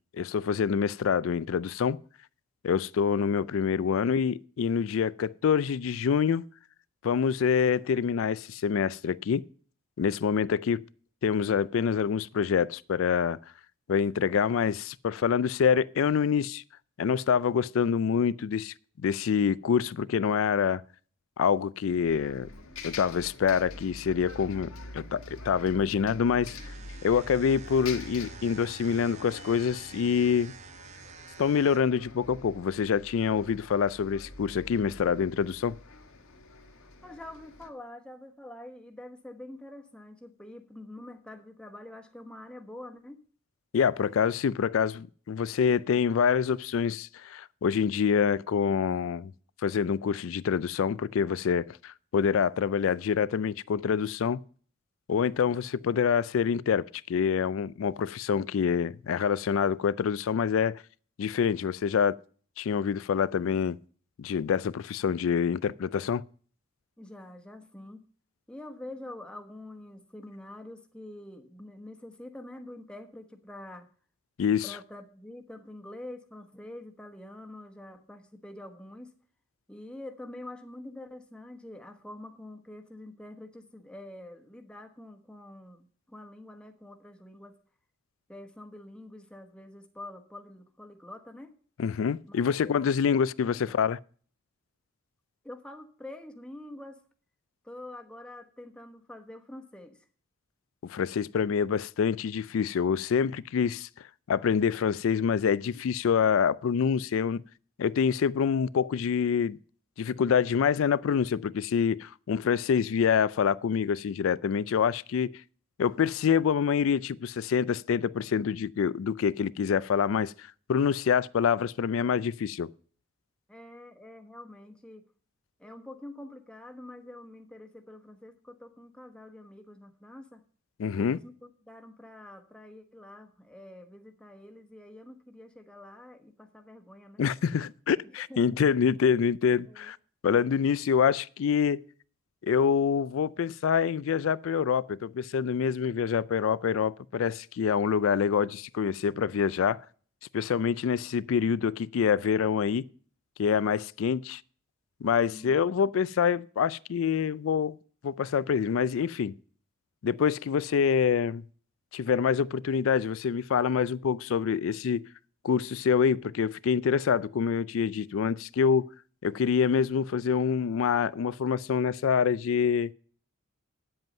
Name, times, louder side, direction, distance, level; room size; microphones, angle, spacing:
voice 1, 0.1-2.0 2.6-6.4 7.0-9.4 10.0-10.8 11.2-13.4 13.9-16.6 17.0-20.8 21.4-22.5 22.8-26.6 27.0-30.5 31.4-35.8 43.7-49.3 49.6-54.4 55.1-60.8 61.2-62.2 62.6-63.8 64.2-66.2 74.4-74.8 91.8-94.0 100.8-103.9 104.3-107.4 107.8-109.6 110.0-115.4 115.8-122.7 130.8-131.2 137.2-140.0 140.2-141.8 142.4-149.8 150.3-152.8 153.4-154.4 155.0-157.8 158.0-159.3 160.0-161.4 161.9-165.0 165.4-168.9 169.2-172.9, left 7 dB, 65° left, 0.3 m, -26 dB
Bus, 21.9-37.7, left 3 dB, 90° left, 1.6 m, -46 dB
sound 1, 26.5-32.0, right 7 dB, 35° right, 0.5 m, -48 dB
voice 2, 37.0-43.2 67.0-68.0 68.5-73.9 74.6-79.1 79.7-87.5 88.3-91.5 92.3-92.7 93.4-93.8 95.4-97.0 97.6-100.0 123.5-125.0 125.6-130.4 130.9-137.2 138.0-138.6 139.7-139.9 155.2-155.6, left 1 dB, 5° left, 1.1 m, -46 dB
9.1 x 7.9 x 5.3 m
head